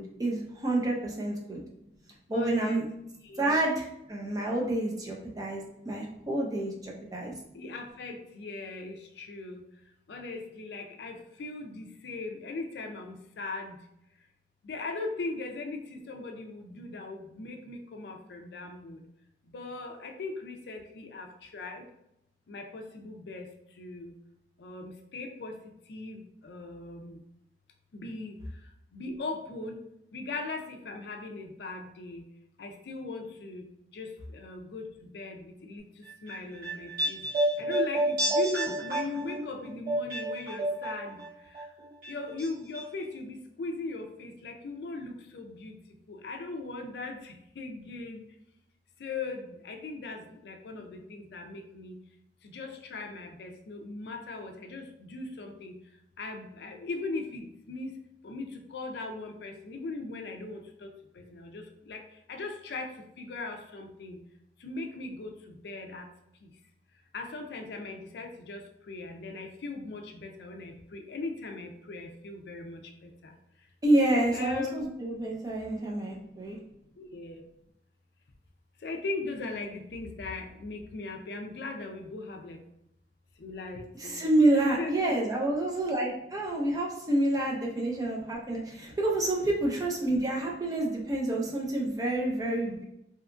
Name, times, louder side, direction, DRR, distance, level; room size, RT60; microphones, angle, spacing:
voice 1, 0.0-1.6 2.3-2.8 3.4-7.3 73.8-76.6 84.0-92.8, right 1 dB, 20° right, -1 dB, 0.4 m, -28 dB
voice 2, 2.3-2.8 3.3-3.6 7.5-9.6 10.1-13.8 14.6-19.0 19.5-21.3 21.5-21.8 22.5-23.5 23.8-24.1 24.6-25.5 25.9-27.2 27.9-28.4 28.9-29.8 30.1-32.2 32.6-33.6 33.9-34.8 35.1-35.8 36.2-37.2 37.6-41.2 42.1-45.7 46.1-48.2 49.0-52.0 52.4-55.7 56.2-57.9 58.2-60.9 61.3-62.0 62.3-62.9 63.2-64.2 64.6-66.1 67.1-72.8 74.0-74.9 77.0-77.4 78.8-82.6 83.4-84.2 84.5-85.1, left 3 dB, 70° left, 4 dB, 0.4 m, -39 dB
sound 1, 36.0-41.3 41.5-42.5 42.7-42.8, right 1 dB, 50° right, 1.2 m, -30 dB
2.8 x 2.3 x 2.4 m, 0.81 s
head